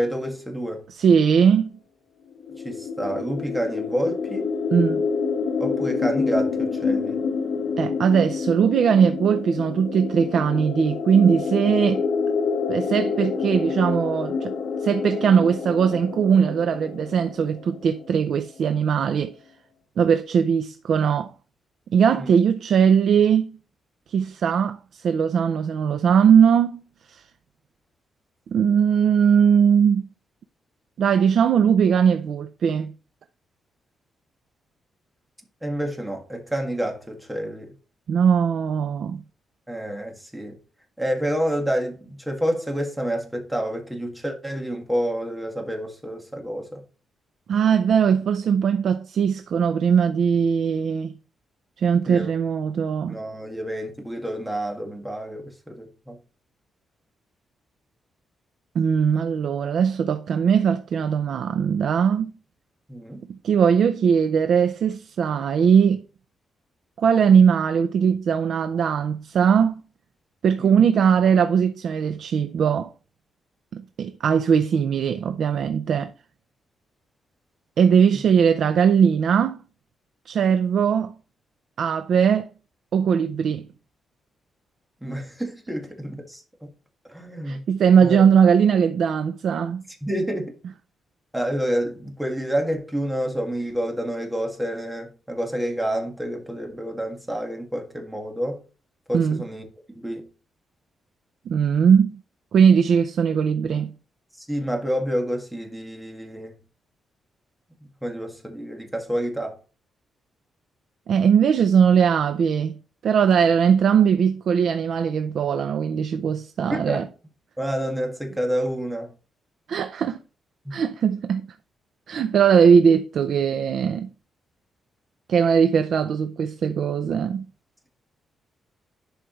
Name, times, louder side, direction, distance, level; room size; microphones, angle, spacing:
voice 1, 0.0-0.8 2.7-4.5 5.6-7.2 22.2-22.4 35.6-37.7 39.7-40.6 41.0-46.8 52.1-52.3 53.1-56.2 62.9-63.2 70.6-70.9 85.0-86.7 87.1-87.6 88.0-88.2 90.0-90.5 91.3-98.6 99.1-99.6 99.9-100.3 104.4-106.6 108.0-109.6 116.7-117.0 117.6-119.1 120.7-120.8, equal, 5° right, 1.8 m, -28 dB
voice 2, 0.9-1.7 4.7-5.0 7.8-12.1 12.7-14.5 14.8-19.4 20.0-21.3 21.9-23.5 24.1-26.8 27.1-27.2 28.5-30.1 31.0-32.9 38.1-39.2 47.5-51.1 51.8-53.2 58.8-62.3 63.3-66.0 67.0-69.8 70.4-72.9 73.7-76.1 77.8-79.6 80.3-81.1 81.8-82.5 82.9-83.7 87.5-89.8 99.1-99.4 101.5-102.2 102.5-103.9 111.1-112.7 113.0-117.1 119.7-120.2 120.7-121.5 122.1-124.1 125.3-127.5, right 7 dB, 60° right, 0.5 m, -20 dB
sound 1, 2.4-18.1, left 5 dB, 70° left, 1.5 m, -27 dB
11.0 x 4.9 x 3.1 m
wide cardioid pair, 160°, 0 cm